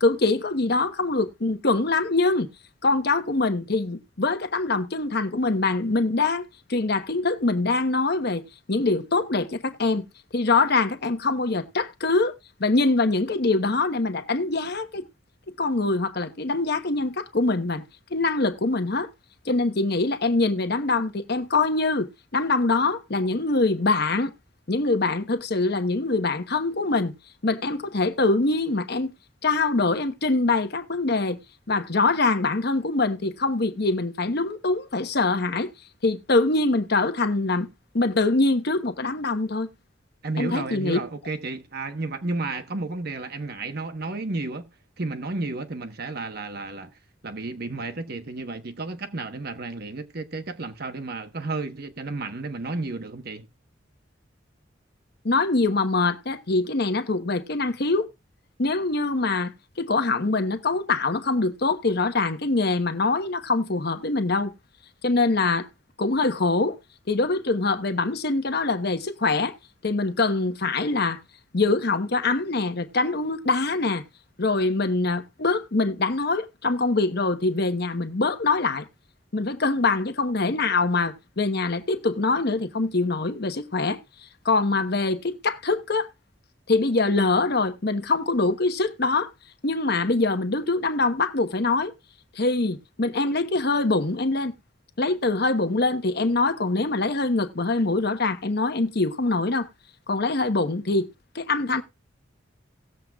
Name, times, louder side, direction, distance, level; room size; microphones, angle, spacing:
voice 1, 0.0-2.5 2.8-6.4 6.7-10.0 10.3-12.3 12.6-15.1 15.6-17.8 18.1-19.1 19.5-24.3 24.7-27.1 27.4-29.1 29.4-31.4 31.7-35.7 36.0-37.7 37.9-39.7 40.4-41.0 55.2-58.1 58.6-59.5 59.8-64.5 65.0-65.7 66.0-66.8 67.1-69.5 69.8-71.2 71.5-74.0 74.4-78.9 79.3-84.0 84.4-86.1 86.7-89.3 89.6-91.9 92.4-94.5 95.0-99.7 100.1-101.8, left 3 dB, 55° left, 1.0 m, -24 dB
voice 2, 40.2-44.7 45.0-46.9 47.2-53.5, right 3 dB, 55° right, 1.1 m, -32 dB
18.0 x 7.7 x 2.3 m
head